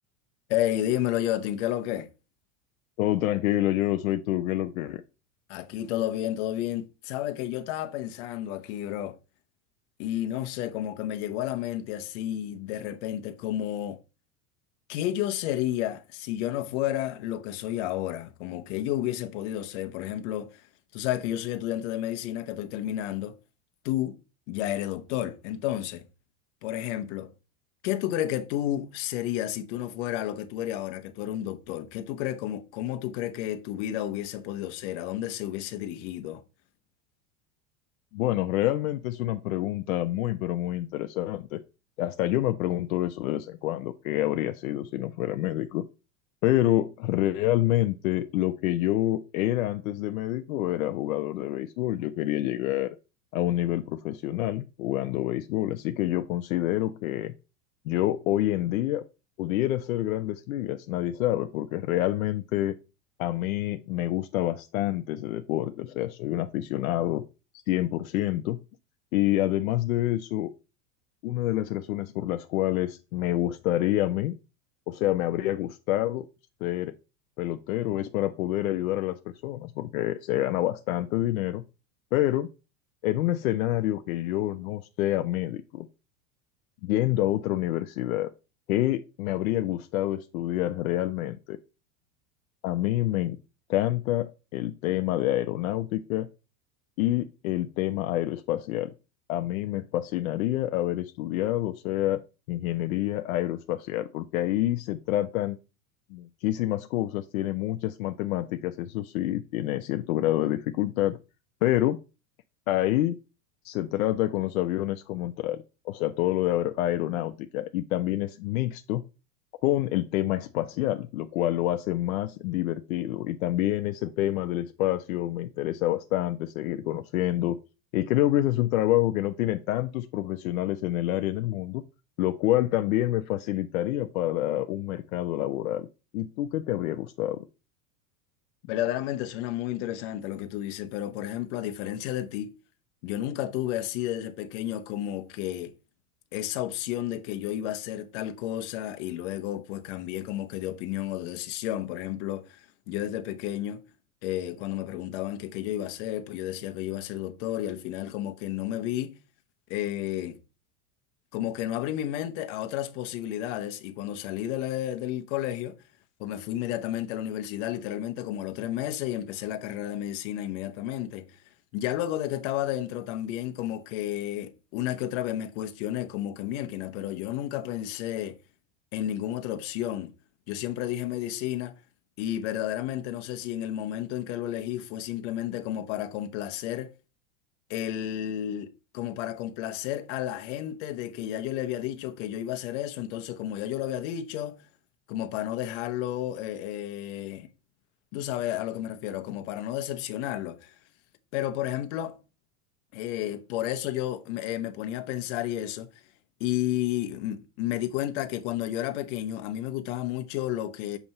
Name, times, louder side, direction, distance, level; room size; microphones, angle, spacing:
voice 1, 0.5-2.1 5.5-9.2 10.0-14.0 14.9-20.7 20.9-23.4 23.8-24.2 24.5-26.0 26.6-27.3 27.8-36.4 138.7-142.5 143.0-145.7 146.3-153.8 154.2-159.2 159.7-160.4 161.3-165.8 166.2-171.4 171.7-178.4 178.9-180.1 180.5-181.8 182.2-186.9 187.7-194.7 195.1-197.5 198.1-200.7 201.3-202.2 202.9-205.9 206.4-211.0, left 12 dB, 55° left, 0.9 m, -31 dB
voice 2, 3.0-5.0 38.1-41.6 42.0-45.8 46.4-53.0 53.3-57.3 57.9-59.0 59.4-62.7 63.2-67.2 67.7-68.6 69.1-70.5 71.2-74.4 74.9-76.3 76.6-76.9 77.4-79.2 79.4-81.6 82.1-82.5 83.0-85.9 86.8-88.3 88.7-91.6 92.6-93.4 93.7-96.3 97.0-98.9 99.3-102.2 102.5-105.6 106.1-111.2 111.6-112.0 112.7-113.2 113.6-119.0 119.6-127.6 127.9-131.8 132.2-135.9 136.1-137.4, left 14 dB, 80° left, 0.6 m, -27 dB
7.0 x 2.9 x 5.3 m
supercardioid pair, 145°, 41 cm